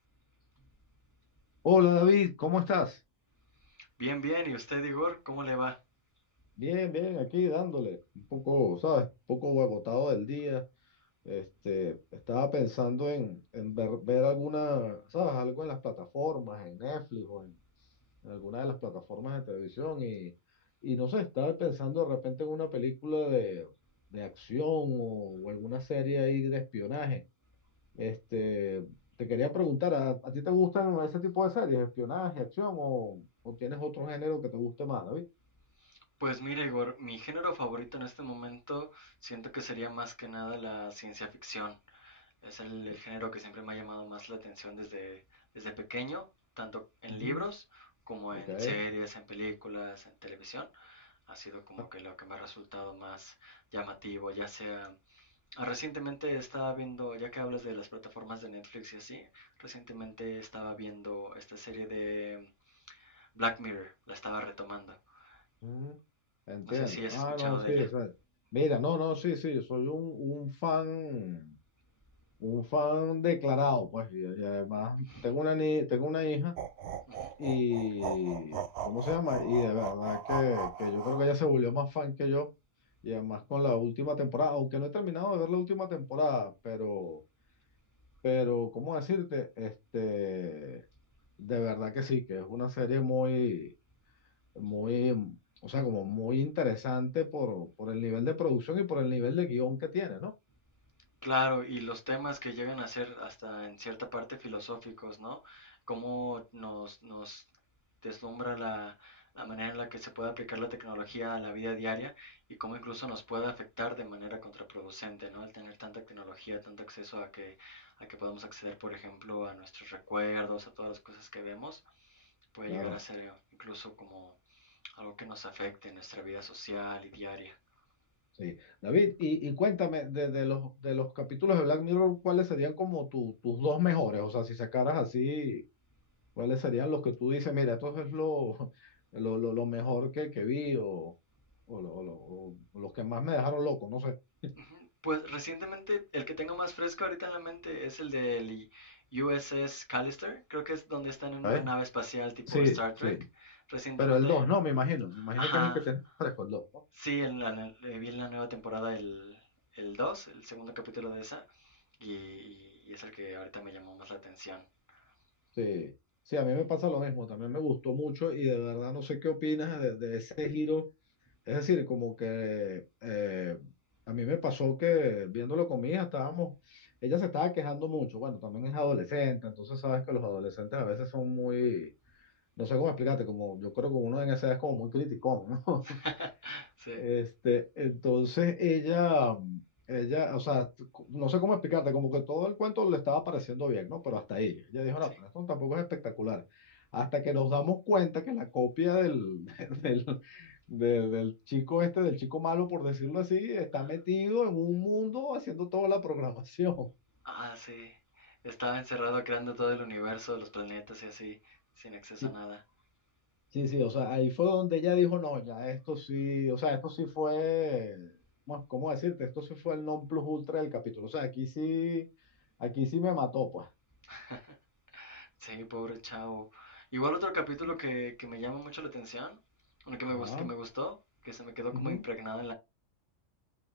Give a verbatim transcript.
Hola David, ¿cómo estás? Bien, bien. ¿Y usted, Igor, cómo le va? Bien, bien, aquí dándole un poco, ¿sabes? Un poco agotado del día. Este, estaba pensando en, en ver, ver alguna, ¿sabes? Algo en las plataformas, en Netflix o en, en alguna de las plataformas de televisión y, y no sé, estaba pensando de repente en una película de, de acción o, o alguna serie ahí de espionaje. Este, te quería preguntar, ¿a, a ti te gustan ese tipo de series, espionaje, acción o, o tienes otro género que te guste más, David? Pues mira, Igor, mi género favorito en este momento siento que sería más que nada la ciencia ficción. Es el, el género que siempre me ha llamado más la atención desde, desde pequeño, tanto en Ujú. libros como Ok. en series, en películas, en televisión. Ha sido como que lo que me ha resultado más llamativo, ya sea. Ah, Recientemente estaba viendo, ya que hablas de las plataformas de Netflix y así, recientemente estaba viendo esta serie de Black Mirror, la estaba retomando. Mm, No sé si entiendo. has Ah, no, escuchado de sí, ella. esa- Mira, no, no, sí, sí, soy un, un fan, un fan declarado, pues, y, y además tengo una ni, tengo una hija y, ¿cómo se llama? Y de verdad que, que yo creo que ella se volvió más fan que yo, y además con la última temporada, aunque no he terminado de ver la última temporada, pero, pero, ¿cómo decirte? Este, de verdad que sí, que es una serie muy muy, o sea, como muy interesante por, por el nivel de producción y por el nivel de guión que tiene, ¿no? Claro, y los temas que llegan a ser hasta en cierta parte filosóficos, ¿no? Cómo nos, nos deslumbra la, la manera en la que se puede aplicar la tecnología a la vida diaria y cómo incluso nos puede afectar de manera contraproducente, ¿no? El tener tanta tecnología, tanto acceso a que, a que podamos acceder, por ejemplo, a nuestros recuerdos, a todas las cosas que vemos, puede llegar a Claro. ser eh, incluso como algo que nos afecte en nuestra vida social y diaria. Sí. David, y, y cuéntame, de, de los, de los capítulos de Black Mirror, ¿cuáles serían como tu- tus dos mejores? O sea, si sacaras así, ¿cuáles serían los que tú dices, mira, esto es lo, lo, lo, lo mejor que, que vi o, o, lo- o lo- o los que más me dejaron loco, no sé. Ujú. Pues recientemente el que tengo más fresco ahorita en la mente es el del U S S Callister, creo que es donde están en una ¿Eh? nave espacial tipo Sí, Star sí. Trek. Pero el dos Recientemente, no, me imagino. Me imagino que es el que ajá, tiene fresco, el dos, ¿no? sí, en la, eh, vi en la nueva temporada el, el dos, el segundo capítulo de esa, y, y es el que ahorita me llamó más la atención. Sí, sí, a mí me pasa lo mismo, también me gustó mucho y de verdad no sé qué opinas de, de ese giro. Es decir, como que eh, a mí me pasó que viéndolo con mi hija estábamos, ella se estaba quejando mucho, bueno, también es adolescente, entonces sabes que los adolescentes a veces son muy, no sé cómo explicarte, como yo creo que uno en esa edad es como muy criticón, ¿no? Sí. Este, entonces ella, ella, o sea, no sé cómo explicarte, como que todo el cuento le estaba pareciendo bien, ¿no? Pero hasta ahí. Ella dijo, no, Sí. pero esto tampoco es espectacular. Hasta que nos damos cuenta que la copia del, del, del, del chico este, del chico malo, por decirlo así, está metido en un mundo haciendo toda la programación. Ah, sí. Estaba encerrado creando todo el universo, los planetas y así, sin acceso a Sí, nada. sí, sí, o sea, ahí fue donde ella dijo, no, ya esto sí, o sea, esto sí fue, bueno, ¿cómo decirte? Esto sí fue el non plus ultra del capítulo, o sea, aquí sí, aquí sí me mató, pues. Sí, pobre chavo. Igual otro capítulo que, que me llama mucho la atención, uno que me, gus- que Ajá. me gustó, que se me quedó como Ujú. impregnado en la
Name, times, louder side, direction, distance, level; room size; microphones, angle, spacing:
voice 1, 1.6-3.0 6.6-8.0 8.3-10.6 11.3-12.0 12.3-17.5 18.2-20.3 20.8-23.7 24.1-27.2 28.0-28.9 29.2-35.2 47.1-47.4 48.5-48.8 65.6-66.0 66.5-68.1 68.5-71.5 72.4-76.5 77.4-82.5 83.0-87.2 88.2-90.8 91.4-93.7 94.6-95.4 95.6-100.3 122.7-122.9 128.4-135.6 136.4-138.7 139.1-141.1 141.7-144.1 151.4-151.7 152.5-153.2 154.0-156.6 165.6-165.9 166.3-170.8 171.5-173.7 174.1-181.9 182.6-185.8 186.9-189.6 189.9-190.7 190.9-196.4 196.7-206.9 213.5-218.1 218.5-222.1 222.6-223.7 230.1-230.5 231.7-232.0, left 5 dB, 85° left, 1.3 m, -31 dB
voice 2, 4.0-5.8 36.2-46.3 46.6-55.2 55.5-57.9 58.1-62.5 62.9-65.4 66.7-67.9 75.1-75.2 77.1-77.3 101.2-107.4 108.0-121.8 122.1-122.3 122.5-124.3 124.6-127.6 144.6-153.1 153.4-154.4 155.4-155.8 157.0-159.4 159.7-164.6 164.9-165.0 185.9-187.0 203.7-203.8 207.2-212.6 224.1-224.5 224.9-229.4 229.9-231.0 231.2-232.5, left 1 dB, 15° left, 1.2 m, -38 dB
sound 1, 76.6-81.3, right 9 dB, 65° right, 0.7 m, -38 dB
5.5 x 2.9 x 3.0 m
omnidirectional pair, 1.3 m